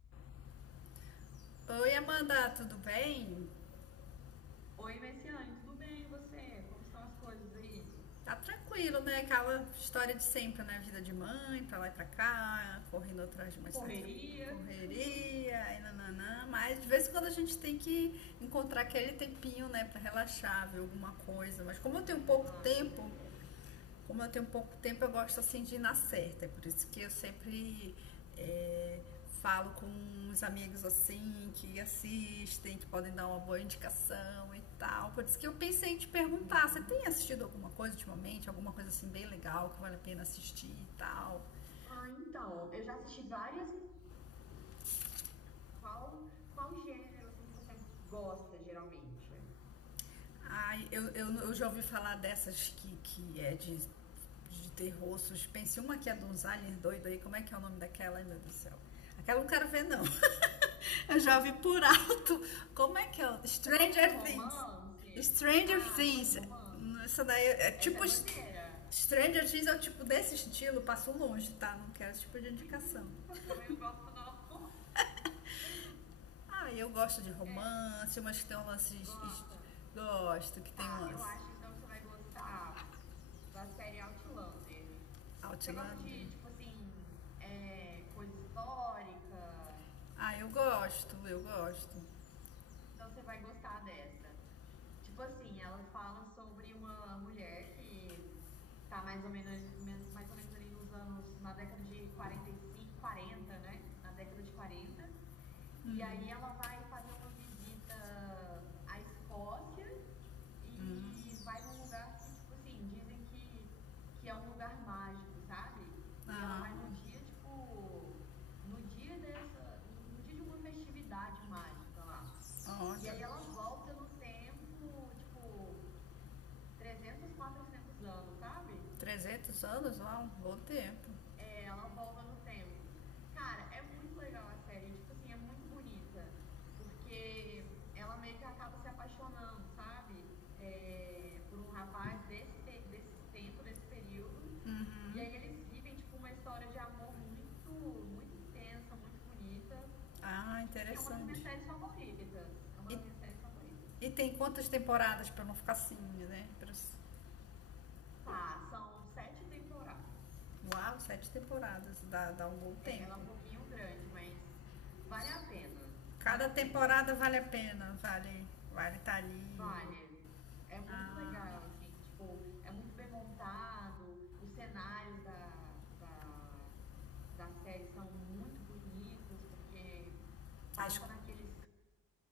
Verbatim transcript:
Oi, Amanda, tudo bem? Oi, Messiane, tudo bem e você? Como estão as coisas aí? Tá tranquilo, né? Aquela história de sempre, né? Vida de mãe, pra lá e pra cá, correndo atrás de uma certa Correria. correria, e nananã. Mas de vez em quando a gente tem que encontrar aquele tempinho, né? Pra relaxar, ver alguma coisa. Mas como eu tenho pouco Nossa, tempo, como eu tenho pouco tempo, eu gosto assim de ir na certa. É por isso que eu sempre é, falo com uns amigos assim, que assistem, que podem dar uma boa indicação e tal. Por isso que eu pensei em te perguntar, você tem assistido alguma coisa ultimamente? Alguma coisa assim bem legal que vale a pena assistir e tal? Ah, então, eu já assisti várias. Qual, qual gênero assim, que você gosta geralmente? Ai, eu, eu, eu já ouvi falar dessas que, que é de, de terror, suspense. Uma que é de uns aliens doido aí, como é que é o nome daquela? Ai, meu Deus do céu. Aquela eu não quero ver, não. Eu já ouvi por alto. Como é que é? Stranger Things. Stranger ah, Things. Isso daí é tipo. É Stranger Things é o tipo desse estilo, passo longe, tá? Não quero esse tipo de indicação. Eu também gosto, não. Ah, eu gosto de romance, mas que tem um lance. Gosto, que tem um lance. Eu acho que então você vai gostar da série Outlander. Outlander? De, tipo assim, é, coisa histórica. Ah, eu gosto, eu gosto. Então você vai gostar dessa. Tipo assim, ela fala sobre uma mulher que tá mais ou menos, mais ou menos ali nos anos, na década de quarenta e cinco, quarenta, né? Na década de quarenta. Hum. E aí ela vai fazer uma visita à Escócia e hum. vai num lugar que, tipo assim, dizem que, que é um lugar mágico, sabe? E ah. ela vai no dia, tipo, no dia dessa, no dia de uma festividade mágica lá. Oh, e aí ela volta no tempo, tipo, trezentos, quatrocentos anos, sabe? trezentos anos? Lá, um bom tempo. É, ela volta no tempo. Cara, é muito legal a série, tipo assim, é muito bonita, porque ela meio que acaba se apaixonando, sabe? É, por um rapaz desse, desse tempo, desse período, uhum. e aí eles vivem, tipo, uma história de amor muito, muito intensa, muito bonita. Ah, interessante. É uma das minhas séries favoritas. É uma das minhas séries favoritas. E tem quantas temporadas, pra não ficar assim, né? Pra... Tá, são sete temporadas. Uau, sete temporadas, dá, dá um bom tempo. Ela é um pouquinho grande, mas vale a pena. Cada temporada vale a pena, vale vale estar ali. Vale. É muito ah. legal, assim, tipo, é muito bem montado, os cenários da, da, da série são muito bonitos, porque passa naqueles,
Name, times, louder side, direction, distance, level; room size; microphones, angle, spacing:
voice 1, 1.7-3.5 8.3-8.4 8.7-9.6 9.9-11.9 12.2-13.5 14.7-18.1 18.4-23.1 24.1-25.3 25.5-26.3 27.0-27.8 28.4-29.0 29.4-30.7 31.1-33.7 34.1-34.5 34.8-37.5 37.8-38.7 39.0-40.2 41.0-41.4 50.5-52.7 53.3-53.8 54.8-55.2 55.5-58.4 59.3-64.5 65.2-66.3 66.8-68.2 68.9-72.8 73.5-73.6 75.0-75.1 75.5-75.8 76.5-79.1 80.0-80.4 80.8-81.2 85.4-85.9 90.2-90.9 91.2-91.7 105.8-106.2 110.8-111.0 116.3-116.6 122.7-123.0 129.1-129.4 129.6-130.9 144.7-144.9 145.1-145.2 150.2-151.3 152.9-153.0 154.0-155.8 156.1-156.4 160.7-161.0 161.5-161.8 162.1-163.0 166.3-168.4 168.8-169.4 170.9-171.1 180.8-181.0, left 10 dB, 50° left, 0.8 m, -37 dB
voice 2, 4.8-7.9 13.7-15.3 22.4-22.7 22.9-23.3 36.3-37.0 41.8-43.7 45.7-49.5 61.3-62.1 63.7-65.3 65.6-67.0 67.8-68.8 72.6-74.7 75.6-76.0 77.5-77.7 78.9-79.7 80.8-82.9 83.5-85.0 85.4-89.9 92.8-94.4 94.7-94.8 95.0-98.3 98.9-110.0 110.6-113.7 114.2-116.0 116.3-118.1 118.6-122.3 122.9-125.9 126.8-128.9 131.4-132.9 133.3-136.3 136.8-140.3 140.6-150.0 150.8-153.9 158.2-160.2 162.8-164.4 164.8-167.0 169.6-170.2 170.7-176.7 177.3-180.2 180.8-181.7, equal, 5° left, 5.0 m, -51 dB
24.5 x 12.5 x 9.2 m
cardioid pair, 90°, 30 cm